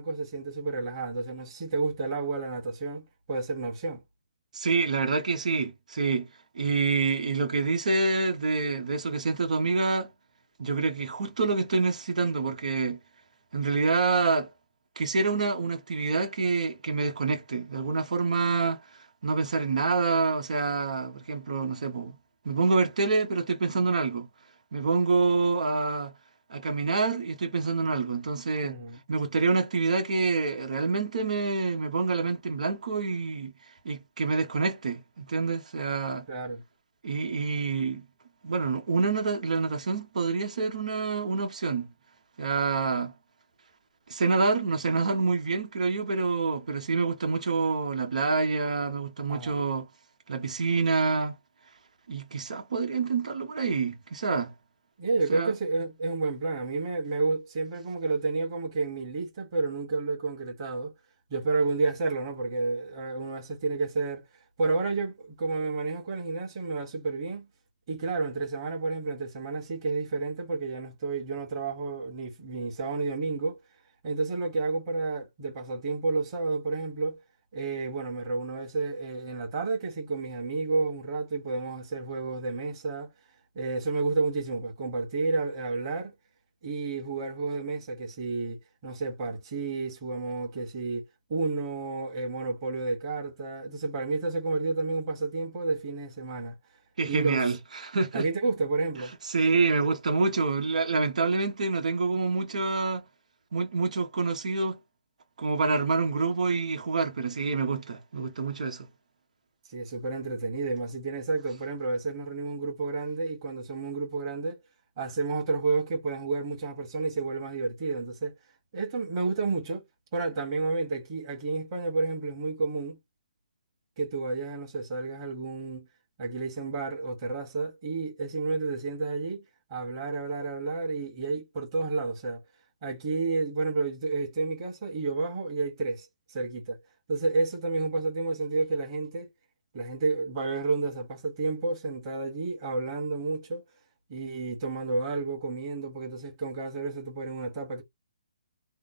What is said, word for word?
se siente súper relajada. Entonces, no sé si te gusta el agua, la natación, puede ser una opción. Sí, la verdad que sí, sí. Y, y lo que dice de, de eso que siente tu amiga, yo creo que es justo lo que estoy necesitando, porque en realidad quisiera una, una actividad que, que me desconecte, de alguna forma no pensar en nada, o sea, por ejemplo, no sé, po, me pongo a ver tele, pero estoy pensando en algo. Me pongo a, a caminar y estoy pensando en algo. Entonces, Mm, me gustaría una actividad que realmente me, me ponga la mente en blanco y, y que me desconecte, ¿entiendes? O sea, claro. y, y, bueno, no, una nata- la natación podría ser una, una opción. O sea, sé nadar, no sé nadar muy bien, creo yo, pero, pero sí me gusta mucho la playa, me gusta Ah, mucho la piscina y quizás podría intentarlo por ahí, quizás. yeah, O yo creo que sea, sí, es, es un buen plan. A mí me, me gu- siempre como que lo tenía como que en mi lista, pero nunca lo he concretado. Yo espero algún día hacerlo, ¿no? Porque eh, uno a veces tiene que ser... Por ahora yo, como me manejo con el gimnasio, me va súper bien. Y claro, entre semana, por ejemplo, entre semana sí que es diferente porque ya no estoy, yo no trabajo ni, ni sábado ni domingo. Entonces lo que hago para, de pasatiempo los sábados, por ejemplo, eh, bueno, me reúno a veces eh, en la tarde, que sí, con mis amigos un rato y podemos hacer juegos de mesa. Eh, eso me gusta muchísimo, pues compartir, hab- hablar y jugar juegos de mesa, que si, no sé, parchís, jugamos que si uno, eh, monopolio de cartas. Entonces, para mí esto se ha convertido también en un pasatiempo de fines de semana. qué Y genial. los... ¿A ti te gusta, por ejemplo? Sí, me gusta mucho. La- lamentablemente no tengo como mucha- mu- muchos conocidos como para armar un grupo y jugar, pero sí, me gusta, me gusta mucho eso. Sí, es súper entretenido. Y más si tiene exacto. Por ejemplo, a veces nos reunimos un grupo grande y cuando somos un grupo grande hacemos otros juegos que pueden jugar muchas más personas y se vuelve más divertido. Entonces, esto me gusta mucho. Pero también, obviamente, aquí, aquí en España, por ejemplo, es muy común que tú vayas, no sé, salgas a algún, aquí le dicen bar o terraza, y es simplemente te sientas allí a hablar, hablar, hablar, y, y hay por todos lados. O sea, aquí, por ejemplo, yo estoy estoy en mi casa y yo bajo y hay tres cerquita. Entonces, eso también es un pasatiempo en el sentido que la gente, la gente va a ver rondas a pasatiempo sentada allí, hablando mucho y tomando algo, comiendo, porque entonces con cada cerveza tú pones una tapa.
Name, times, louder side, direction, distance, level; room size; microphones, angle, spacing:
voice 1, 0.0-4.0 28.6-29.0 36.3-36.6 49.3-49.6 55.0-60.9 61.3-64.2 64.6-67.5 67.9-73.6 74.0-77.2 77.5-83.1 83.5-86.1 86.6-91.0 91.3-96.5 97.0-97.6 98.1-99.1 109.7-114.6 115.0-118.3 118.7-119.8 120.1-123.0 124.0-125.9 126.2-129.4 129.7-132.4 132.8-136.8 137.1-139.3 139.7-143.6 144.1-147.8, right 3 dB, 35° right, 1.5 m, -30 dB
voice 2, 4.5-6.3 6.5-10.1 10.6-13.0 13.5-14.5 15.0-18.8 19.2-22.2 22.4-24.3 24.7-26.1 26.5-28.8 29.1-33.5 33.8-36.3 37.0-38.0 38.4-41.9 42.4-43.1 44.1-49.9 50.3-51.3 52.1-54.5 55.3-55.5 97.0-98.2 99.3-103.0 103.5-104.8 105.4-108.9, right 4 dB, 65° right, 1.0 m, -27 dB
3.3 x 2.0 x 3.8 m
hypercardioid pair, 160°, 4 cm